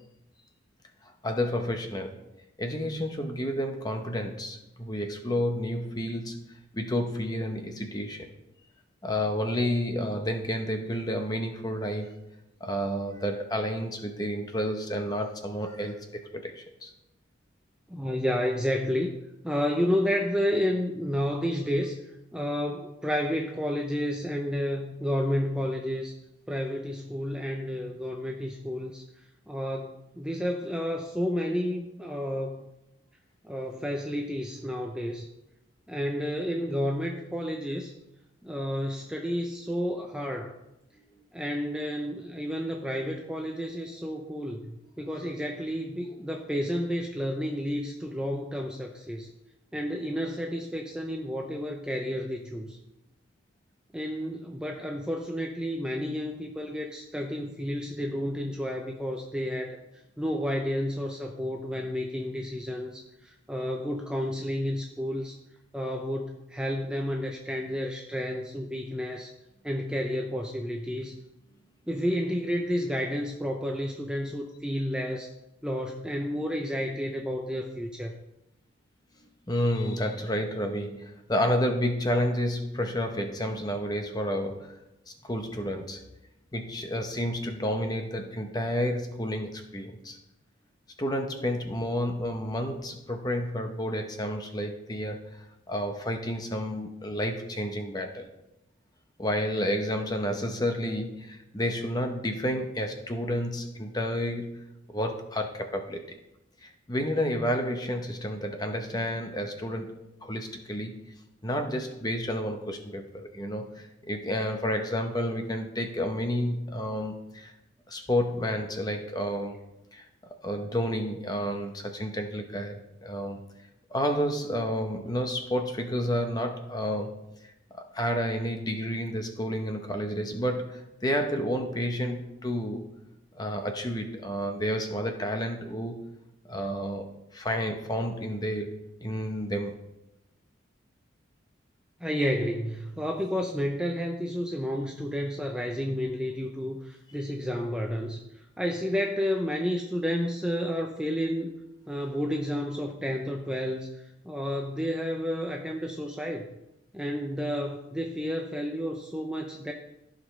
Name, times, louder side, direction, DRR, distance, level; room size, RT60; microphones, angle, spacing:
voice 1, 1.0-2.2 2.6-8.3 9.0-12.2 12.6-16.9 79.5-84.8 85.2-86.0 86.5-90.2 91.0-95.2 95.7-98.3 99.2-104.6 104.9-106.0 106.6-110.0 110.2-111.0 111.4-117.5 117.9-119.6 119.9-120.0 120.4-123.4 123.9-127.2 127.8-132.9 133.3-136.1 136.5-139.8, equal, 20° left, 5 dB, 0.8 m, -30 dB
voice 2, 17.9-19.1 19.4-22.0 22.3-26.1 26.5-29.0 29.5-32.7 33.4-35.3 35.9-37.9 38.4-40.5 41.3-49.3 49.7-52.8 53.9-59.8 60.2-65.3 65.7-69.3 69.6-71.2 71.9-75.3 75.6-78.1 142.0-148.2 148.6-151.5 151.9-156.5 156.9-159.7, equal, 5° right, 1 dB, 0.5 m, -31 dB
14.5 x 5.1 x 3.2 m, 0.90 s
head